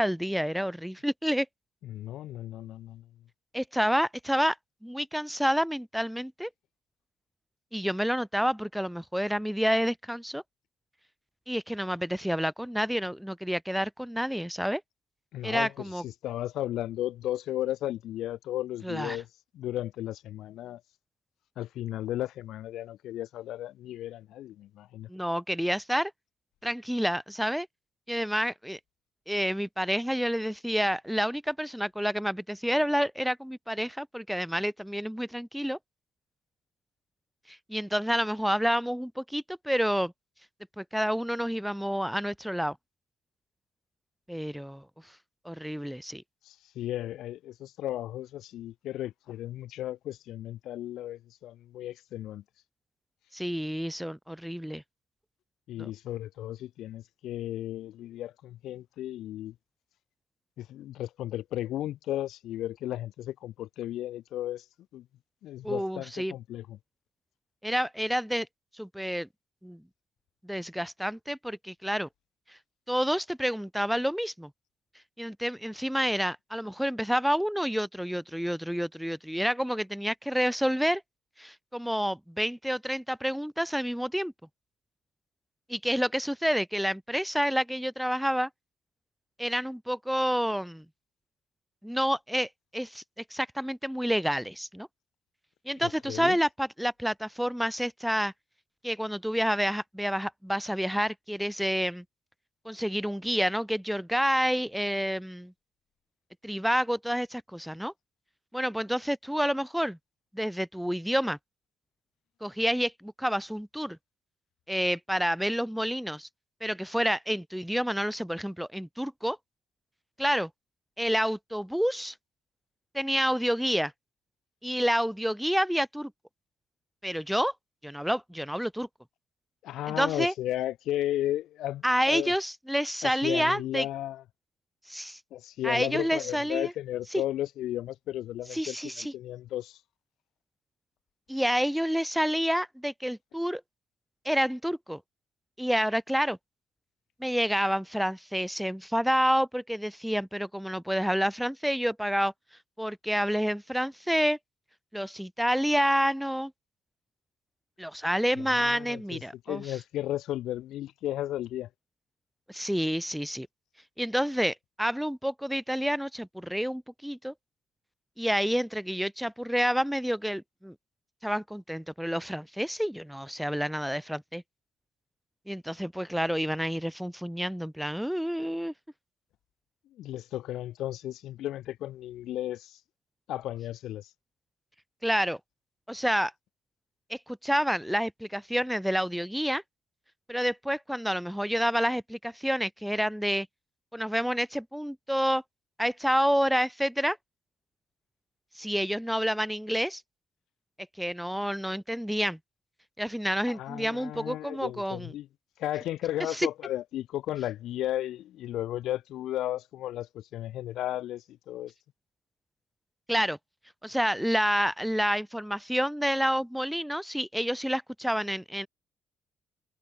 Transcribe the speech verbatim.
al día, era horrible. No, no, no, no, no, no. Estaba, estaba muy cansada mentalmente y yo me lo notaba porque a lo mejor era mi día de descanso y es que no me apetecía hablar con nadie, no, no quería quedar con nadie, ¿sabes? No, Era pues si como, estabas hablando doce horas al día, todos los "Bla". días, durante la semana, al final de la semana ya no querías hablar a- ni ver a nadie, me imagino. No, quería estar tranquila, ¿sabes? Y además, eh, eh, mi pareja, yo le decía, la única persona con la que me apetecía era hablar era con mi pareja, porque además él también es muy tranquilo. Y entonces a lo mejor hablábamos un poquito, pero después cada uno nos íbamos a nuestro lado. Pero, uf, horrible, sí. Sí, hay- hay esos trabajos así que requieren mucha cuestión mental a veces son muy extenuantes. Sí, son horribles. Y No. sobre todo si tienes que lidiar con gente y, y s- responder preguntas y ver que la gente se comporte bien y todo esto, es Uf, bastante sí. complejo. Era, era de súper mm, desgastante porque, claro, todos te preguntaban lo mismo. Y ente- encima era, a lo mejor empezaba uno y otro y otro y otro y otro y otro. Y era como que tenías que resolver como veinte o treinta preguntas al mismo tiempo. ¿Y qué es lo que sucede? Que la empresa en la que yo trabajaba eran un poco, mm, no eh, es exactamente muy legales, ¿no? Y entonces Ok, tú sabes las, pa- las plataformas estas que cuando tú viajas, viaja- viaja- vas a viajar quieres em, conseguir un guía, ¿no? Get Your Guide, em, Trivago, todas estas cosas, ¿no? Bueno, pues entonces tú a lo mejor desde tu idioma cogías y es- buscabas un tour eh, para ver los molinos, pero que fuera en tu idioma, no lo sé, por ejemplo, en turco. Claro, el autobús tenía audioguía y la audioguía había turco, pero yo, yo no hablo, yo no hablo turco. ah, o Entonces, sea que ha- a ha- ellos les salía hacían de, la, a hacían la ellos les propaganda de salía, tener sí, todos los idiomas, pero sí, solamente al sí, final sí. tenían dos. Y a ellos les salía de que el tour era en turco. Y ahora, claro, me llegaban franceses enfadados porque decían, pero como no puedes hablar francés, yo he pagado porque hables en francés, los italianos, los Claro, alemanes, entonces mira, tú tenías uf, que resolver mil quejas al día. sí, sí, sí. Y entonces hablo un poco de italiano, chapurreo un poquito, y ahí entre que yo chapurreaba, medio que el- mm, estaban contentos, pero los franceses, yo no sé hablar nada de francés. Y entonces, pues claro, iban a ir refunfuñando en plan, "Uh". Les tocaba entonces simplemente con inglés apañárselas. Claro, o sea, escuchaban las explicaciones de la audioguía, pero después cuando a lo mejor yo daba las explicaciones que eran de, pues nos vemos en este punto, a esta hora, etcétera, si ellos no hablaban inglés, es que no, no entendían. Y al final nos entendíamos un poco Ah, ya como con, entendí. Cada quien cargaba su sí, aparatico con la guía y, y luego ya tú dabas como las cuestiones generales y todo esto. claro. O sea, la, la información de los molinos, sí, ellos sí la escuchaban en, en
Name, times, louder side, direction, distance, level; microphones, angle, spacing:
voice 1, 0.0-1.5 3.5-4.5 4.8-6.5 7.7-10.4 11.5-14.8 15.4-16.0 18.8-19.2 25.1-26.1 26.6-27.7 28.1-28.8 29.3-35.8 37.5-40.1 40.8-42.8 44.3-44.8 45.4-46.2 53.3-54.8 55.8-55.9 65.6-66.3 67.6-68.5 68.8-69.3 69.6-69.8 70.4-72.1 72.9-74.5 75.2-81.0 81.4-84.3 85.7-88.5 89.4-90.8 91.8-93.0 93.3-94.9 95.6-98.3 98.8-102.0 102.6-105.5 106.4-107.9 108.5-110.0 110.3-111.4 112.4-114.0 114.7-116.3 116.6-119.4 120.2-120.5 121.0-122.1 122.9-123.9 124.6-126.1 127.0-127.5 127.8-128.9 129.9-130.3 131.8-133.9 134.9-135.2 135.6-136.7 138.5-139.1 141.3-143.6 144.2-145.0 145.6-146.4 147.2-152.3 152.8-154.4 154.9-156.5 157.8-159.6 162.5-163.5 164.0-167.3 168.2-170.7 171.2-174.4 175.5-178.7 185.0-185.4 185.9-186.3 187.1-189.6 190.3-193.5 193.9-195.4 195.8-197.2 198.5-200.0 201.0-202.4 203.0-205.1 206.3-206.5 213.1-213.4 213.8-218.7, equal, ahead, 1.6 m, -29 dB
voice 2, 1.8-3.0 15.3-15.7 16.0-19.3 19.5-20.8 21.6-25.1 46.4-52.4 55.7-59.5 60.6-64.6 64.9-65.0 65.4-66.8 95.8-96.4 129.6-132.3 133.0-134.2 135.3-139.8 158.4-161.7 179.9-182.8 183.3-184.1 203.5-205.3 205.6-211.7, left 13 dB, 80° left, 1.1 m, -34 dB
cardioid pair, 90°, 0 cm